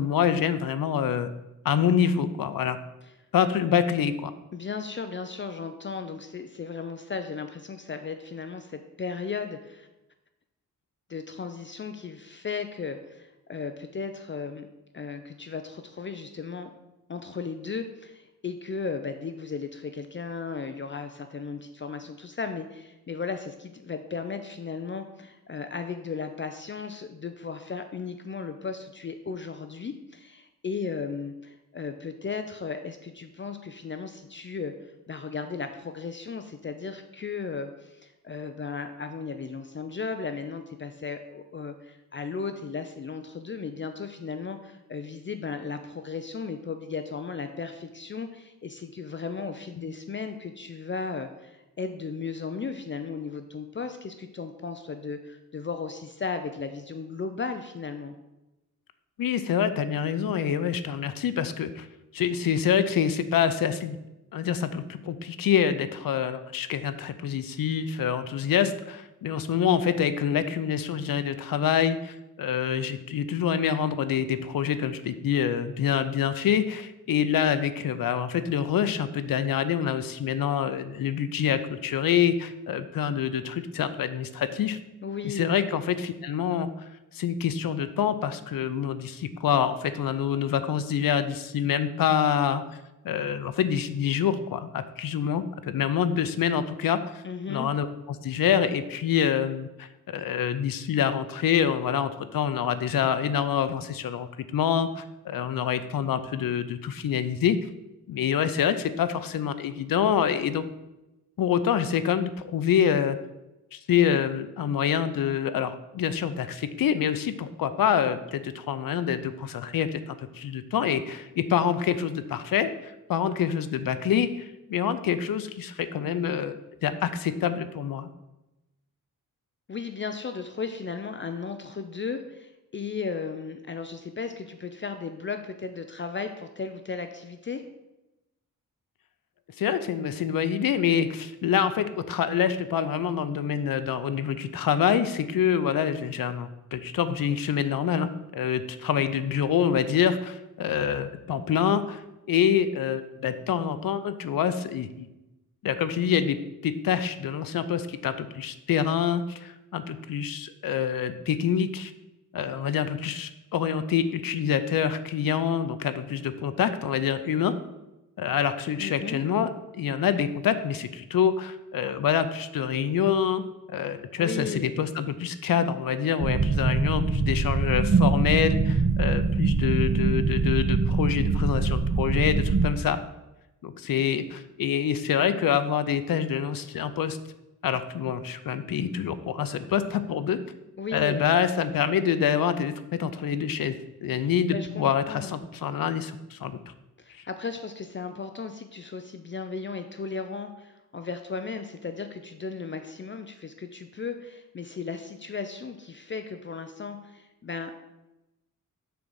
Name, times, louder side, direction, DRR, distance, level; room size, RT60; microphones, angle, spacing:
voice 1, 0.0-1.3 1.6-2.8 3.3-4.3 49.8-49.9 59.2-61.9 62.1-64.0 64.3-84.8 85.2-86.7 87.1-92.6 93.0-107.6 108.1-110.6 111.4-113.2 113.7-126.5 126.8-128.1 139.6-152.0 152.3-155.1 155.6-161.9 162.3-167.5 168.2-183.0 183.6-187.2 187.6-190.4 190.9-193.7 194.0-196.6, left 8 dB, 75° left, 12 dB, 0.6 m, -26 dB
voice 2, 4.5-9.9 11.1-14.7 14.9-16.7 17.1-58.1 85.0-85.5 97.2-97.7 129.7-137.6 168.8-169.2 174.2-174.7 190.8-191.3 194.1-194.2 194.5-195.4 197.0-207.7, left 5 dB, 35° left, 8 dB, 0.4 m, -35 dB
sound 1, 176.2-182.7, right 4 dB, 30° right, 0.4 m, -24 dB
6.8 x 3.9 x 6.2 m, 0.96 s
wide cardioid pair, 155°, 34 cm